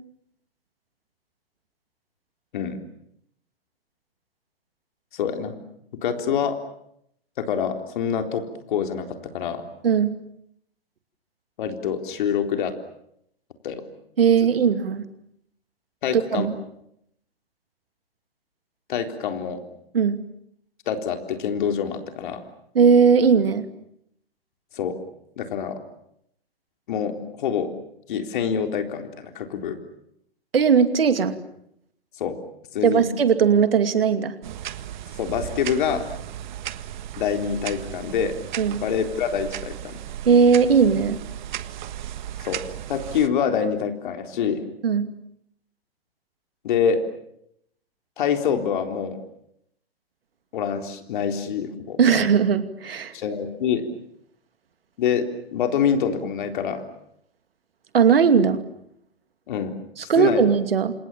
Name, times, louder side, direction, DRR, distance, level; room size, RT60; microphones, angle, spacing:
voice 1, 5.1-5.6 6.0-6.6 7.4-8.4 8.7-9.1 9.3-9.6 11.6-12.7 13.6-13.8 16.0-16.5 18.9-19.6 20.9-22.4 24.8-25.0 25.4-25.8 26.9-27.7 28.1-29.8 32.2-32.4 32.7-33.1 35.2-36.1 37.2-38.4 38.8-40.0 42.4-42.6 42.9-44.6 46.6-47.0 48.2-49.2 50.5-52.0 53.1-53.8 55.0-56.8 59.5-60.4, left 7 dB, 50° left, 6 dB, 3.9 m, -26 dB
voice 2, 9.8-10.1 14.2-15.1 16.1-16.5 19.9-20.2 22.7-23.7 30.5-31.3 32.8-34.3 38.6-38.8 40.2-41.2 44.8-45.1 52.0-53.1 57.9-58.6 60.0-60.9, right 6 dB, 65° right, 10 dB, 2.6 m, -18 dB
sound 1, 34.4-43.3, right 11 dB, 50° right, 1.6 m, -35 dB
29.5 x 27.5 x 7.1 m, 0.75 s
figure-of-eight pair, 115°, 31 cm